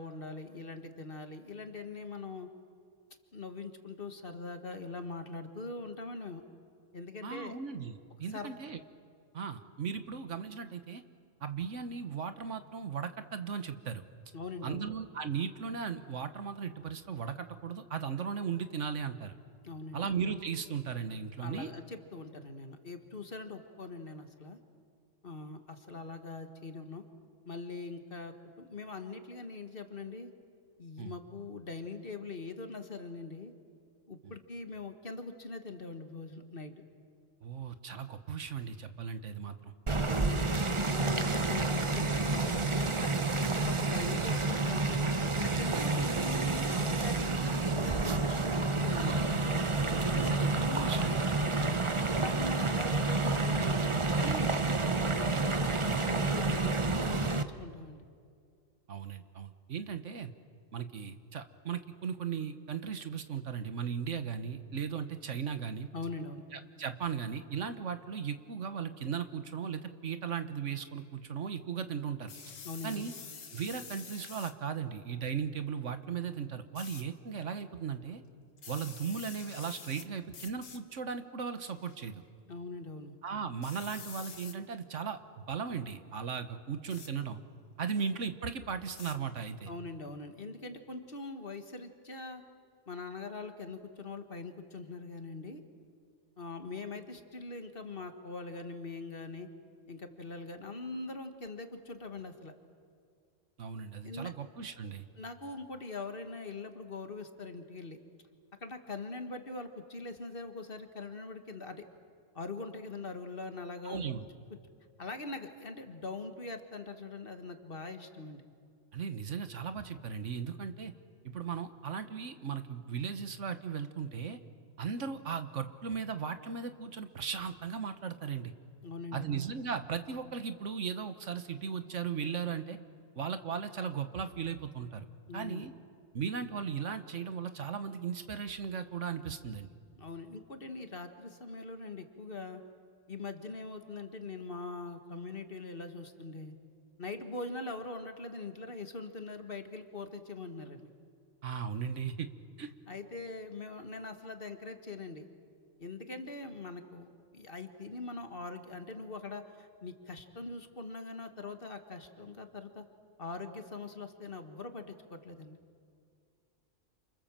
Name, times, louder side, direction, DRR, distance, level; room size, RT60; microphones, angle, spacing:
voice 1, 0.0-2.5 3.3-6.4 6.9-7.6 8.3-8.5 14.3-14.9 19.6-20.0 21.4-24.6 25.2-27.0 27.5-30.3 30.8-33.5 34.1-36.7 40.1-40.5 40.9-49.4 50.0-51.1 51.9-53.8 54.2-58.0 65.9-66.4 72.6-73.1 82.5-83.2 89.7-92.4 92.9-95.6 96.4-99.5 99.9-102.5 104.0-104.3 105.2-108.0 108.6-111.9 112.3-114.0 115.0-118.4 128.8-129.3 135.3-135.6 140.0-142.6 143.1-146.5 147.0-150.9 152.9-155.3 155.8-162.8 163.2-165.6, left 3 dB, 45° left, 7 dB, 1.8 m, -42 dB
voice 2, 7.2-8.8 9.3-11.0 11.4-14.0 14.6-19.3 19.9-21.7 31.0-31.1 34.2-34.3 37.4-39.7 50.1-50.5 50.8-51.2 58.9-60.3 60.7-65.9 66.5-72.3 72.8-73.1 73.5-78.2 78.7-82.2 83.2-87.4 87.8-89.7 103.6-105.1 113.8-114.3 118.9-120.9 121.2-124.4 124.8-128.5 129.1-132.8 133.2-135.1 135.3-135.7 136.1-139.7 151.4-152.3 152.6-152.7, right 6 dB, 70° right, 10 dB, 1.5 m, -37 dB
sound 1, 39.9-57.4, right 3 dB, 25° right, 0.9 m, -29 dB
sound 2, 72.3-74.6 76.7-77.0 78.6-80.1 80.3-80.8 81.6-82.0 83.6-84.5 86.9-87.1 89.0-89.2, left 6 dB, 80° left, 1.7 m, -47 dB
28.5 x 26.5 x 7.5 m, 2.2 s
omnidirectional pair, 1.3 m